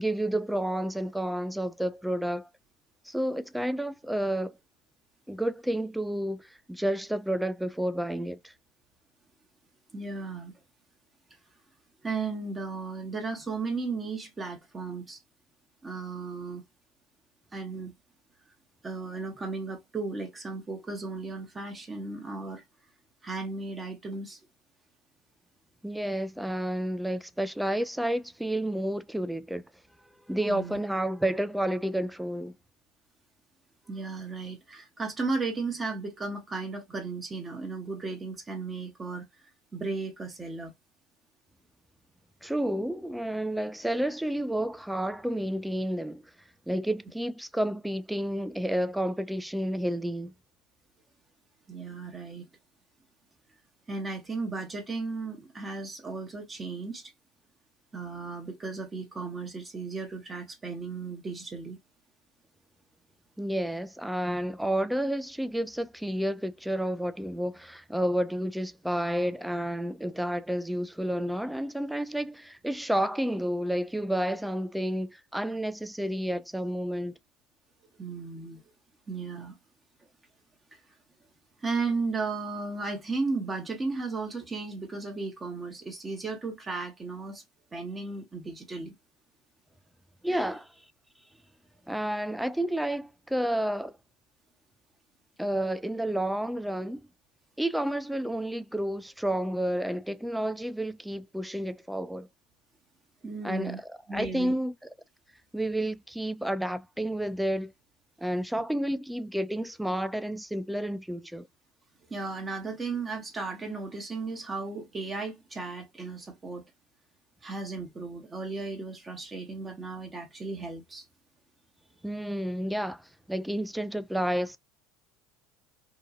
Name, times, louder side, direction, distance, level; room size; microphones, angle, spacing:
voice 1, 0.0-2.5 3.1-4.6 5.3-8.5 25.8-29.6 30.3-32.5 42.4-46.2 46.7-50.3 63.4-77.1 90.2-90.7 91.9-93.9 95.4-97.1 97.6-102.3 103.4-103.8 104.1-104.9 105.5-107.7 108.2-111.5 122.0-124.6, right 1 dB, 5° right, 0.3 m, -30 dB
voice 2, 9.9-10.5 12.0-15.2 15.8-16.6 17.5-17.9 18.8-22.6 23.2-24.4 30.5-30.8 33.9-39.2 39.7-40.7 51.7-52.5 53.9-57.1 57.9-61.8 78.0-78.6 79.1-79.5 80.7-80.8 81.6-87.4 87.7-88.9 90.3-90.4 103.2-103.8 104.1-104.6 112.1-116.7 117.4-121.1, right 3 dB, 20° right, 0.8 m, -35 dB
2.8 x 2.2 x 2.3 m
hypercardioid pair, 75°, 0 cm